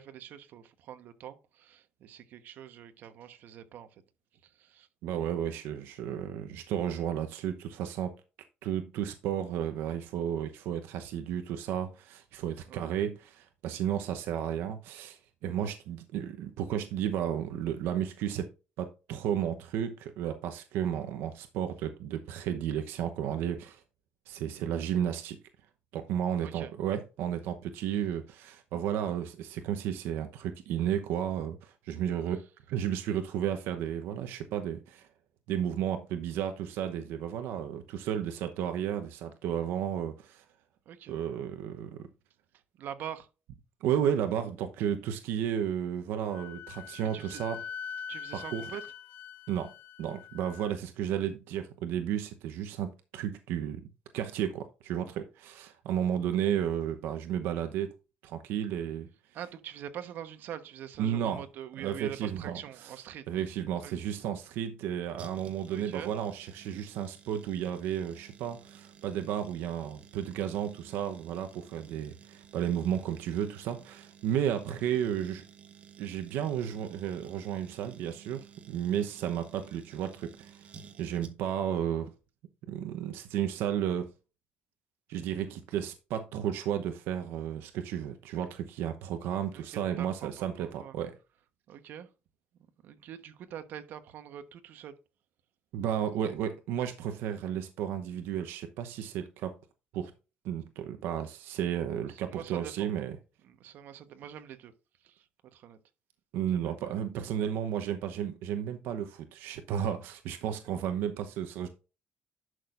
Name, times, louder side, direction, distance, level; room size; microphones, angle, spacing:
voice 1, 0.0-4.0 4.4-4.9 12.7-12.9 26.4-26.7 40.8-41.2 42.5-43.3 47.0-47.4 48.1-48.9 59.3-63.2 63.8-64.1 65.7-66.1 79.3-79.4 89.5-91.0 91.7-92.1 92.8-94.9 102.1-102.9 103.4-104.7 105.0-105.8 106.4-107.0, right 10 dB, 60° right, 1.1 m, -44 dB
voice 2, 5.0-8.1 8.6-18.5 18.8-23.8 24.3-25.4 25.9-32.4 32.7-35.1 35.5-40.4 41.1-42.0 43.8-47.6 48.3-48.6 49.5-49.7 50.0-53.8 54.1-57.9 58.2-59.1 61.0-61.4 61.8-62.6 63.3-75.4 76.0-80.7 81.0-82.1 82.7-84.1 85.1-91.1 95.7-99.6 99.9-100.1 100.4-103.1 106.3-111.7, right 9 dB, 80° right, 0.9 m, -33 dB
Wind instrument woodwind instrument, 46.3-50.8, left 7 dB, 50° left, 0.4 m, -43 dB
sound 1, 65.2-81.7 81.9-82.0, right 6 dB, 35° right, 1.3 m, -54 dB
11.0 x 6.2 x 2.5 m
cardioid pair, 140°, 4 cm